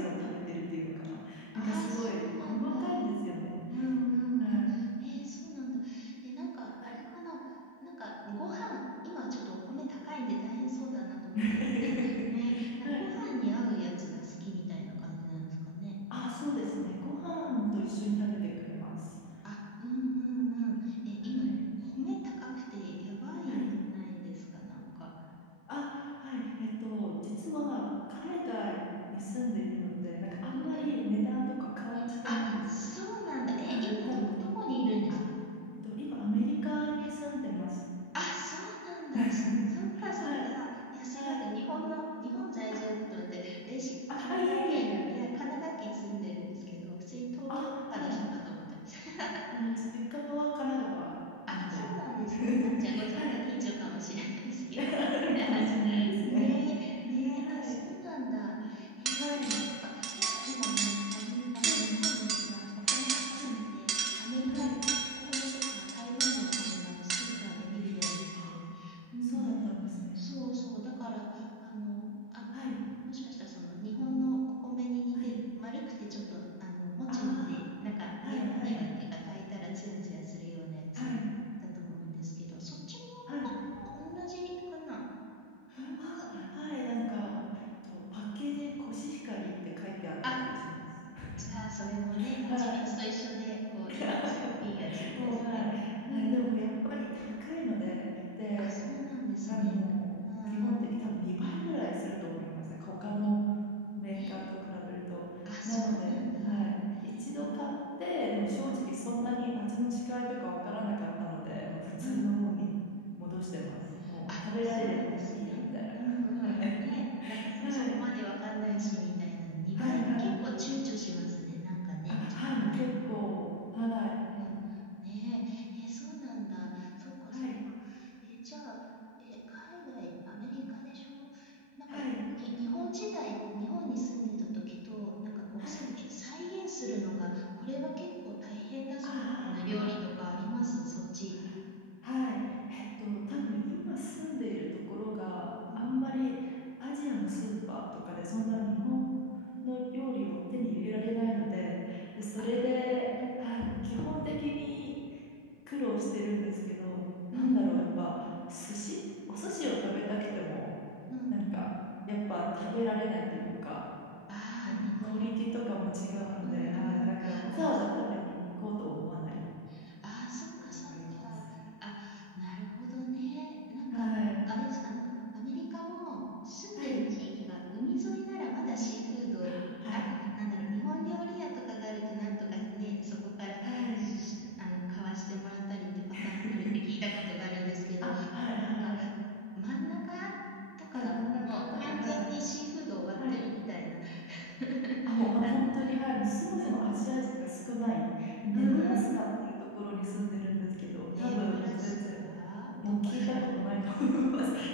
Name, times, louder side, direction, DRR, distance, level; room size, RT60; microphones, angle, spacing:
voice 1, 0.0-3.6 4.4-4.8 6.8-7.0 11.3-12.0 12.5-13.0 16.1-19.0 21.3-21.7 23.5-23.7 25.7-28.8 29.1-32.6 33.6-34.3 35.8-37.8 39.1-39.6 40.2-40.5 41.1-41.4 44.2-45.1 47.5-47.7 47.9-48.2 49.5-51.1 51.5-51.8 52.3-52.6 52.8-53.4 54.8-56.4 57.4-57.8 59.1-59.5 61.6-61.9 63.3-63.6 64.5-64.7 68.3-68.5 69.3-70.2 72.5-72.8 75.1-75.3 77.1-77.6 78.2-78.8 80.9-81.3 83.3-83.5 85.7-90.2 91.1-91.5 92.1-92.9 93.9-94.3 94.9-98.9 99.5-100.1 100.5-103.4 103.9-107.7 108.0-112.7 113.2-115.8 116.4-116.7 117.2-118.0 119.8-120.3 122.1-124.2 127.3-127.6 131.9-132.2 135.6-135.9 139.0-139.9 142.0-145.5 145.7-149.1 149.6-153.1 153.4-155.2 155.7-157.0 157.3-159.0 159.3-160.7 161.3-161.7 162.1-163.8 164.6-169.4 170.5-171.3 173.9-174.5 176.7-177.1 179.4-180.2 183.6-184.2 186.1-186.7 187.1-187.2 188.0-189.1 190.3-190.5 190.9-192.3 193.1-193.4 195.1-199.2 199.6-202.2 202.8-204.7, equal, 35° left, -5 dB, 1.7 m, -34 dB
voice 2, 1.5-3.1 3.7-12.0 12.3-15.9 19.4-21.5 21.8-25.1 30.5-30.9 31.9-35.2 38.1-39.4 39.7-49.6 51.5-54.8 55.3-62.6 62.9-64.7 65.1-69.6 70.1-72.7 73.0-81.2 81.6-85.0 85.8-86.6 90.2-90.4 90.9-91.0 91.3-94.2 94.6-95.6 96.1-96.5 98.6-99.8 100.2-101.0 104.1-104.5 105.4-107.5 108.6-108.8 112.0-112.3 114.1-115.7 115.9-122.2 122.6-122.8 124.3-128.8 129.2-132.0 132.3-141.4 145.7-145.8 152.4-152.6 153.2-153.3 157.3-157.7 161.1-161.4 164.3-165.3 166.4-167.7 169.7-174.1 174.5-179.6 179.9-188.3 188.6-189.1 189.6-190.4 190.8-195.5 195.8-196.0 196.5-196.8 198.5-199.1 201.1-203.5 204.5-204.7, right 1 dB, 5° left, -7 dB, 1.9 m, -37 dB
sound 1, 59.1-59.8 60.0-61.3 61.5-62.6 62.9-63.5 63.9-67.5 68.0-68.4, right 5 dB, 25° right, 0.7 m, -34 dB
8.5 x 5.8 x 3.9 m, 2.6 s
figure-of-eight pair, 90°, 0 cm